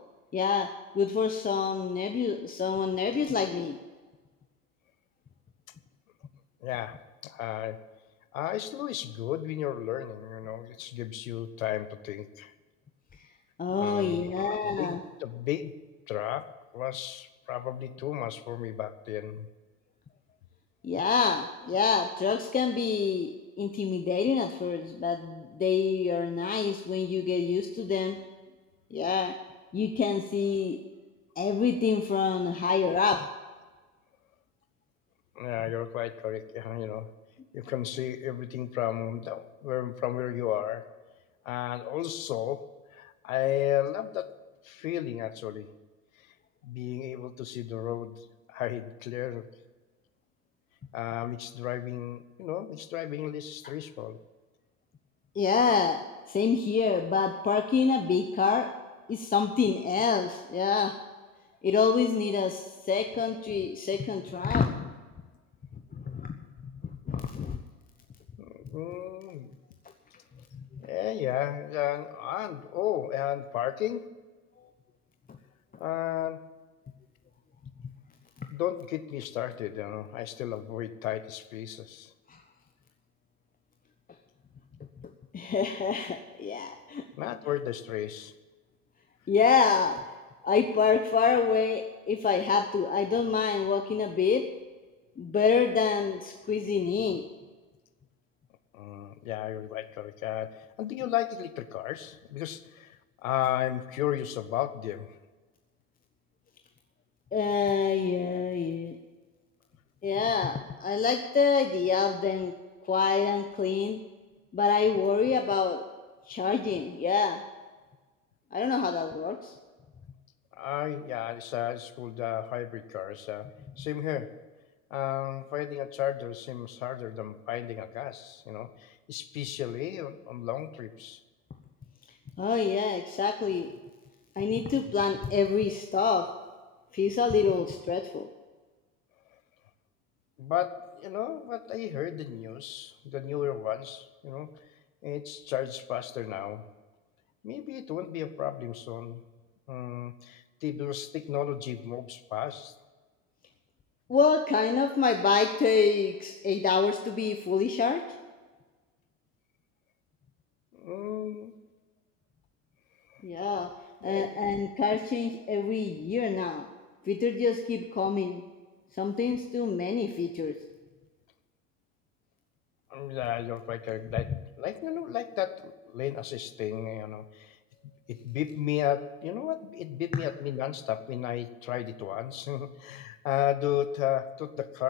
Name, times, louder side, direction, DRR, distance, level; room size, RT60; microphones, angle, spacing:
voice 1, 0.3-0.7 0.9-3.8 13.6-15.0 20.8-28.2 28.9-29.3 29.7-30.8 31.4-33.3 55.3-56.0 56.3-58.7 59.1-61.0 61.6-64.9 65.9-66.3 67.1-67.6 82.3-82.4 85.3-87.0 89.3-90.0 90.4-94.4 95.2-97.2 107.3-109.0 110.0-112.5 112.9-114.0 114.5-115.8 116.3-117.4 118.5-119.5 132.4-133.7 134.4-136.3 136.9-138.3 154.1-158.0 163.2-163.7 164.0-166.7 167.0-168.4 169.0-170.5, left 6 dB, 20° left, 6 dB, 1.0 m, -27 dB
voice 2, 6.6-7.9 8.3-12.5 13.8-15.8 16.1-19.5 35.4-37.1 37.5-40.9 41.4-45.7 46.6-49.5 50.9-54.2 68.4-69.5 70.8-74.2 75.8-76.6 78.5-82.1 87.2-88.3 98.7-105.2 120.5-124.4 124.9-131.2 140.4-144.5 145.0-146.7 147.4-149.2 149.7-152.7 160.7-161.5 163.1-163.2 164.0-164.4 172.9-177.6 178.1-184.8, left 12 dB, 80° left, 14 dB, 1.0 m, -33 dB
15.5 x 7.8 x 8.8 m, 1.3 s
hypercardioid pair, 90°, 40 cm